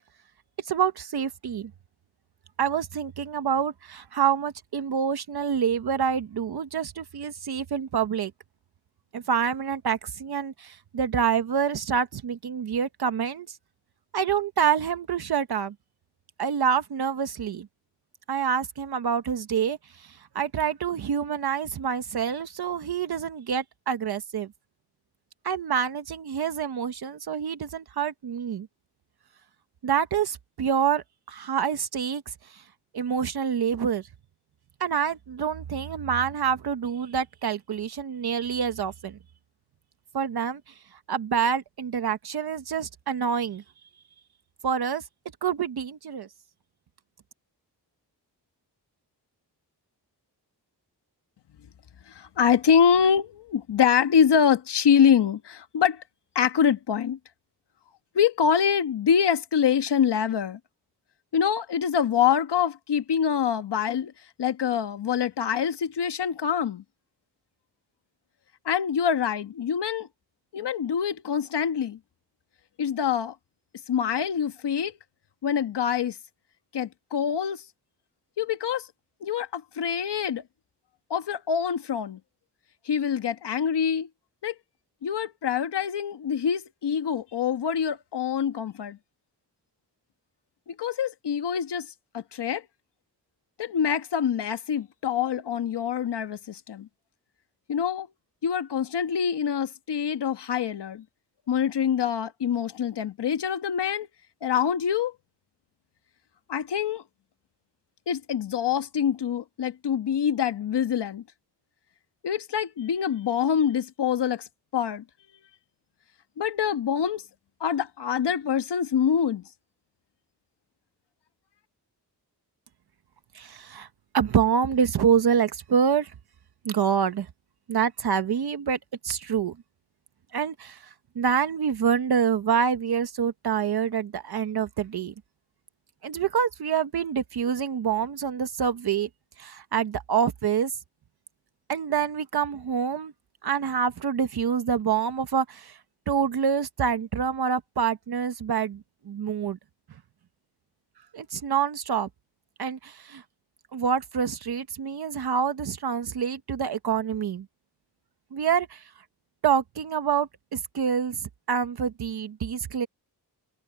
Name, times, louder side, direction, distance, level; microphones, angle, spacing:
voice 1, 0.6-1.7 2.6-8.3 9.1-13.6 14.1-15.7 16.4-17.7 18.3-24.5 25.4-28.7 29.8-32.6 32.9-34.0 34.8-39.2 40.1-40.7 41.1-43.6 44.6-45.0 45.4-46.3 123.3-123.9 124.1-126.1 126.6-127.3 127.7-128.8 129.0-129.5 130.3-135.1 136.0-139.1 139.4-140.7 141.7-143.1 143.4-145.8 146.1-149.6 151.1-152.1 152.6-153.2 153.7-157.5 158.3-158.8 159.4-162.9, right 7 dB, 65° right, 1.1 m, -26 dB
voice 2, 52.1-56.0 56.3-57.2 58.1-60.6 61.3-64.1 64.4-66.8 68.6-70.1 70.5-72.0 72.8-73.3 73.9-74.9 75.4-76.2 76.7-77.6 78.4-78.9 79.2-80.4 81.1-82.2 82.8-84.1 84.4-84.5 85.0-89.0 90.7-91.9 92.1-92.6 93.6-96.9 97.7-98.1 98.4-101.0 101.5-104.1 104.4-105.1 106.5-107.0 108.1-111.2 112.2-114.4 114.7-115.0 116.4-117.2 117.6-119.4, left 8 dB, 75° left, 1.4 m, -25 dB
wide cardioid pair, 170°, 41 cm